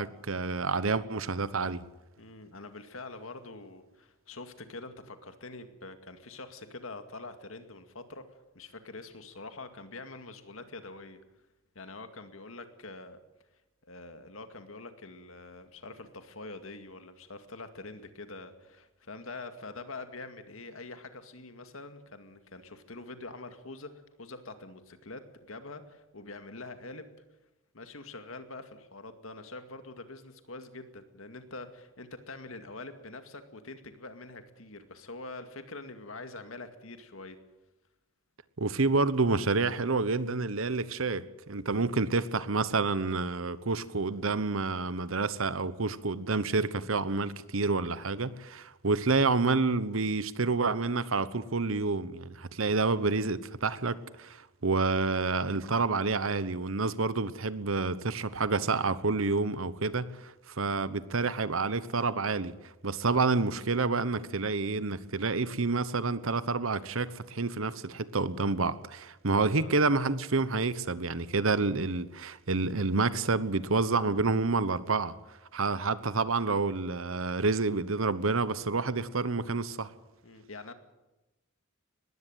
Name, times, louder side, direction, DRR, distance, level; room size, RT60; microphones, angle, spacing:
voice 1, 0.0-1.8 38.6-54.4 54.6-62.5 62.8-75.1 75.5-79.9, right 3 dB, 70° right, 16 dB, 1.1 m, -28 dB
voice 2, 2.2-8.2 8.5-11.2 11.8-13.2 13.8-23.9 24.2-27.1 27.7-37.4 69.5-69.8 80.2-80.7, left 3 dB, 70° left, 8 dB, 2.2 m, -45 dB
20.5 x 15.5 x 9.3 m, 1.0 s
head